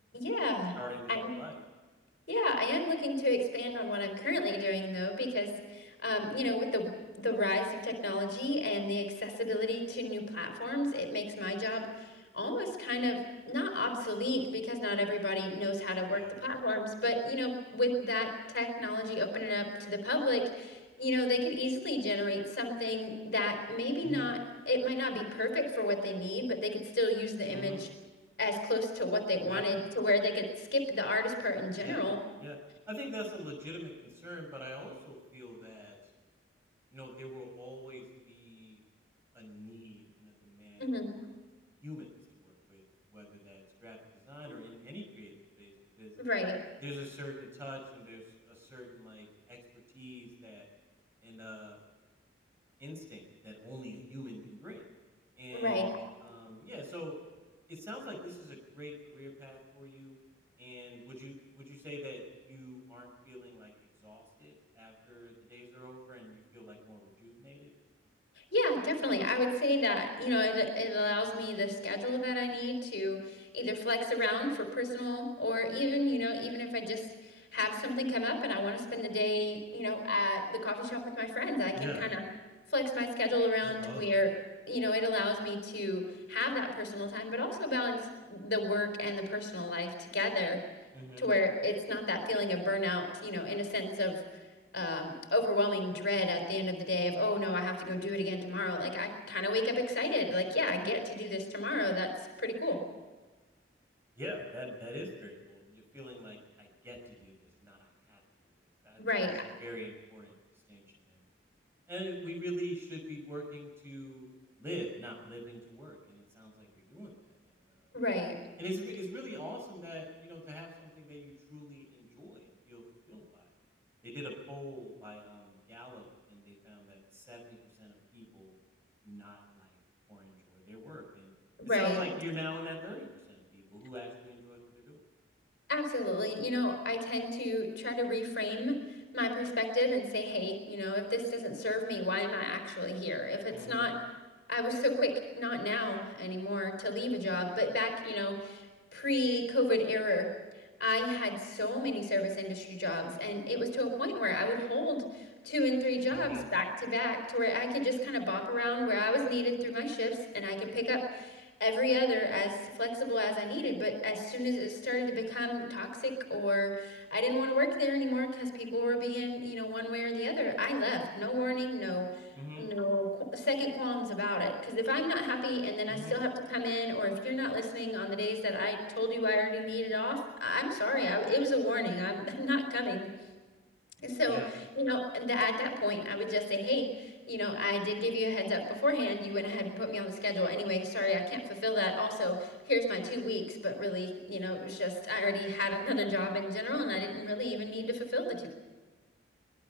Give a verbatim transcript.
Yeah, I'm yeah, I am looking to expand on what I'm currently doing though, because, um, you know, with the the rise of technology and the accessibility to new platforms, it makes my job almost kind of not obsolete because not everybody knows how to work the platforms, but you know, with that technology opening up to the public, you know, they could easily generate something that maybe not it might not be perfect for what they need, but they could still use the image as close to what they wanted to where they could skip the artist part in general. Mhm. Right. Right. Yeah, definitely. I would say that, you know, it it allows me the schedule that I need to either flex around for personal or even, you know, even if I just have something come up and I want to spend the day, you know, at the coffee shop with my friends, I can kind of flex my schedule around to where, you know, it allows me to have that personal time, but also balance the work and the personal life together to where it's not that feeling of burnout, you know, in a sense of um, overwhelming dread at the end of the day of, oh no, I have to go do it again tomorrow. Like I kind of wake up excited, like, yeah, I get to do this tomorrow. That's pretty cool. Right. Right. Right. Absolutely. You know, I tend to try to reframe my perspective and say, hey, you know, if this doesn't serve me, why am I actually here? If it's not, I was so quick, not now anymore, to leave a job, but back, you know, pre COVID era, I had so many service industry jobs, and it was to a point where I would hold two and three jobs back to back to where I could just kind of bop around where I was needed through my shifts and I could pick up every other as flexible as I needed. But as soon as it started to become toxic or I didn't want to work there anymore because people were being, you know, one way or the other, I left. No warning, no no second qualms about it. Because if I'm not happy and then I still have to come in, or if you're not listening on the days that I told you I already needed off, I'm sorry. I, it was a warning. I'm, I'm not coming. So, you know, at that point, I would just say, hey, you know, I did give you a heads up beforehand. You went ahead and put me on the schedule anyway. Sorry, I can't fulfill that. Also, here's my two weeks. But really, you know, it was just I already had another job in general, and I didn't really even need to fulfill the two.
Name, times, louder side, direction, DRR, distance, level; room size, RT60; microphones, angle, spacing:
voice 1, 0.1-0.8 1.1-1.3 2.3-13.2 13.5-24.4 24.7-27.9 28.4-32.2 40.8-41.1 44.5-44.6 46.2-46.6 55.5-56.0 68.4-82.2 82.7-84.3 84.7-90.6 91.2-94.5 94.7-102.1 102.4-102.8 109.0-109.3 117.9-118.3 131.6-132.0 135.7-143.9 144.5-150.3 150.5-172.3 172.6-183.1 184.0-184.4 184.8-198.5, left 1 dB, 65° left, 5 dB, 4.2 m, -32 dB
voice 2, 0.8-1.6 16.1-16.6 24.0-24.3 27.5-27.8 29.5-29.7 31.8-32.0 32.4-32.6 32.9-36.0 36.9-38.8 39.3-40.9 41.1-41.3 41.8-42.1 42.4-42.8 43.1-45.3 45.6-46.1 46.8-49.6 49.9-50.6 51.2-51.8 52.8-54.8 55.4-57.1 57.7-60.2 60.6-67.7 81.7-82.1 83.6-84.0 90.9-91.3 104.2-108.2 108.8-109.0 109.2-109.3 109.6-110.3 110.7-111.2 111.9-114.3 114.6-117.8 118.6-123.5 124.0-128.5 129.0-129.8 130.1-131.3 131.6-135.0 143.5-143.9 156.1-156.4 172.3-172.7 175.9-176.2 184.3-184.5, equal, 15° right, 2 dB, 6.1 m, -45 dB
24.0 x 22.0 x 5.8 m, 1.3 s
head